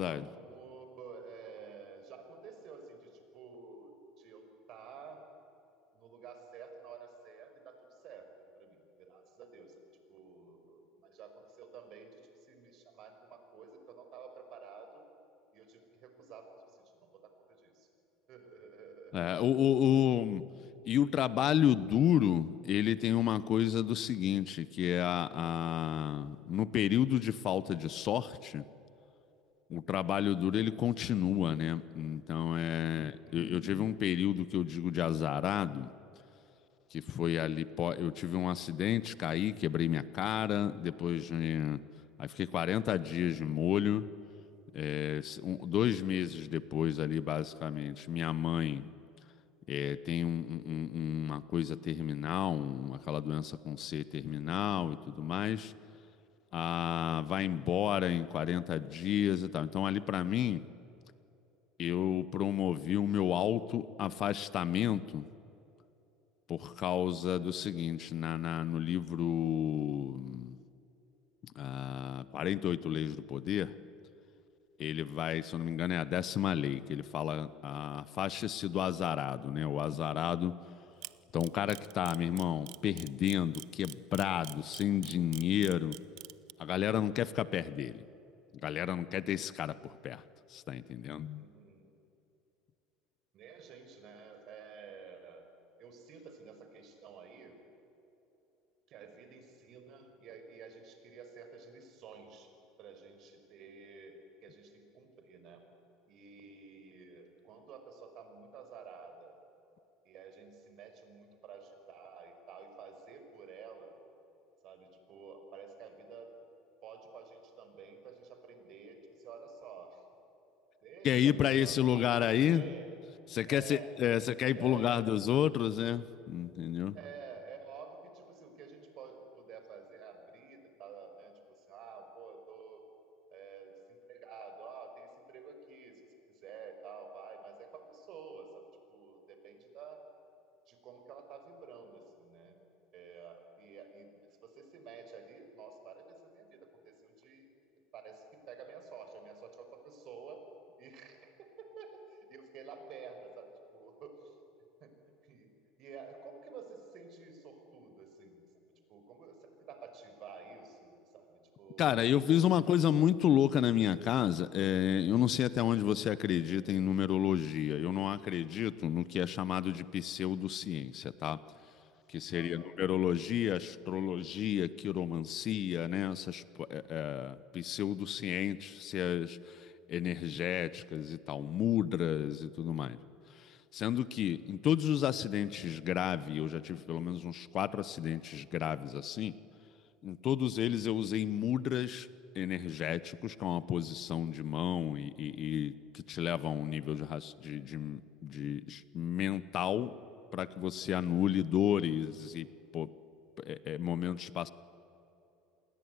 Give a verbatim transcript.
Verdade. O eh, já aconteceu, assim, de tipo, de eu estar no lugar certo, na hora certa e dar tudo certo pra mim, graças a Deus, sabe, tipo, mas já aconteceu também de, tipo assim, me chamarem pra uma coisa que eu não estava preparado e eu tive que recusar, porque, tipo assim: "Tipo, não vou dar conta disso". É, o o o e o trabalho duro, ele tem uma coisa do seguinte, que é a a no período de falta de sorte, o trabalho duro ele continua, né. Então, eh, eu eu tive um período que eu digo de azarado, que foi ali pó eu tive um acidente, caí, quebrei minha cara, depois de aí fiquei quarenta dias de molho, eh, s um dois meses depois ali, basicamente, minha mãe, eh, tem um um um uma coisa terminal, um aquela doença com C terminal e tudo mais, ah, vai embora em quarenta dias e tal. Então ali pra mim, eu promovi o meu autoafastamento por causa do seguinte, na na no livro, ah, quarenta e oito Leis do Poder, ele vai, se eu não me engano, é a décima lei, que ele fala: "Afaste-se do azarado", né, o azarado então o cara que tá, meu irmão, perdendo, quebrado, sem dinheiro, a galera não quer ficar perto dele. A galera não quer ter esse cara por perto, você tá entendendo? Né, gente, né, eh, eu sinto, assim, nessa questão aí, que a vida ensina e a e a gente cria certas lições pra gente ter que a gente tem que cumprir, né. E quando a pessoa tá muito azarada e a gente se mete muito pra ajudar e tal, e fazer por ela, sabe, tipo, parece que a vida pode com a gente também pra gente aprender, tipo assim: "Olha só, Quer deixa ir pra esse lugar aí? Você quer ser é, você quer ir para o lugar dos outros, é? Entendeu? É, é óbvio que, tipo assim, o que a gente pode puder fazer é abrir, tá, né, tipo assim: "Ah, pô, eu tô, eh, desempregado. Ó, tem esse emprego aqui, se você quiser e tal, vai", mas é com a pessoa, sabe, tipo, depende da de como que ela tá vibrando, assim, né. Eh, e a e se você se mete ali nossa, várias vezes na minha vida aconteceu de parece que pega a minha sorte, a minha sorte é outra pessoa e e eu fiquei lá perto, sabe, tipo e e é como que você se sente sortudo, assim, sabe, tipo, como será que dá pra ativar isso, sabe, tipo Cara, eu fiz uma coisa muito louca na minha casa, eh, eu não sei até onde você acredita em numerologia, eu não acredito no que é chamado de pseudociência, tá, que seria Aham. numerologia, astrologia, quiromancia, né, essas po eh eh, pseudociências energéticas e tal, mudras e tudo mais. Sendo que, em todos os acidentes grave, eu já tive pelo menos uns quatro acidentes graves assim, em todos eles eu usei mudras energéticos, que é uma posição de mão e e e que te leva a um nível de raci de de de ch mental pra que você anule dores e po eh eh, momentos pas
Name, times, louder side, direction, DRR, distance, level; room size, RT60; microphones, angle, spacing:
voice 1, 0.0-5.3 5.9-9.8 10.1-15.0 15.5-17.9 18.3-19.6 32.8-33.7 91.3-91.9 93.3-95.4 95.8-97.6 98.9-102.5 102.8-105.6 106.1-109.4 110.0-114.0 114.6-116.3 116.8-120.0 120.8-122.9 123.5-124.2 124.5-125.1 126.9-132.8 133.3-136.0 136.3-140.0 140.7-142.5 142.9-147.5 147.9-150.4 150.8-154.4 154.8-154.9 155.2-155.5 155.8-158.4 158.9-162.7 172.3-172.8, right 5 dB, 55° right, 7 dB, 5.5 m, -51 dB
voice 2, 19.1-20.4 20.8-28.6 29.7-35.9 36.9-41.8 42.2-44.0 44.7-48.9 49.7-55.7 56.5-60.6 61.8-65.3 66.5-70.6 71.6-73.7 74.8-80.5 81.3-86.0 86.6-88.0 88.6-90.2 90.5-91.4 121.0-122.6 123.3-126.9 161.8-171.4 172.1-183.0 183.5-189.3 190.0-192.1 192.3-199.9 200.3-202.5 202.7-202.9 203.4-204.5, left 10 dB, 50° left, 17 dB, 0.9 m, -32 dB
Camera, 81.0-86.5, right 22 dB, 70° right, 0.7 m, -45 dB
28.5 x 21.5 x 9.6 m, 3.0 s
supercardioid pair, 110°, 0 cm